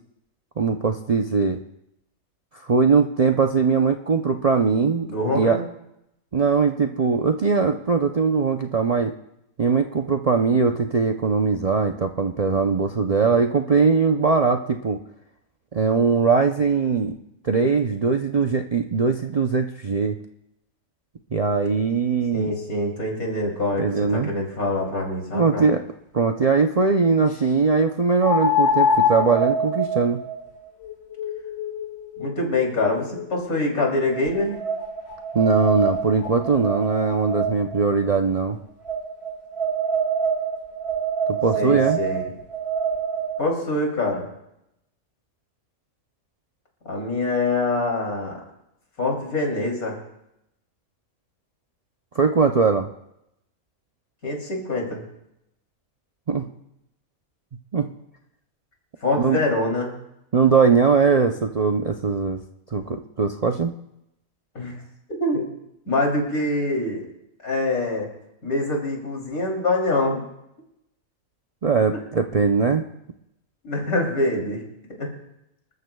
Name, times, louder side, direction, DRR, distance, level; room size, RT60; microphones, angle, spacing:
voice 1, 0.6-1.6 2.5-5.1 5.3-5.6 6.3-9.1 9.6-15.0 15.7-17.2 17.4-20.2 21.3-22.5 23.8-24.3 25.3-25.8 26.1-30.2 35.3-38.6 41.3-42.0 52.1-52.9 56.3-56.5 57.7-57.9 59.2-59.4 60.3-62.4 62.7-63.7 71.6-72.8, right 5 dB, 50° right, 4 dB, 0.4 m, -20 dB
voice 2, 5.0-5.6 22.3-25.7 32.2-34.6 41.5-42.2 43.4-44.3 46.9-48.4 49.0-50.0 54.2-55.1 59.0-59.9 64.6-64.8 65.1-65.5 65.9-67.1 67.4-68.1 68.4-70.3 73.6-74.6 75.0-75.1, left 2 dB, 85° left, 0 dB, 3.5 m, -25 dB
sound 1, 25.6-25.7 28.2-33.4 34.1-37.8 38.8-43.4, right 1 dB, 50° left, 2.3 m, -26 dB
26.5 x 13.5 x 2.3 m, 0.83 s
omnidirectional pair, 1.4 m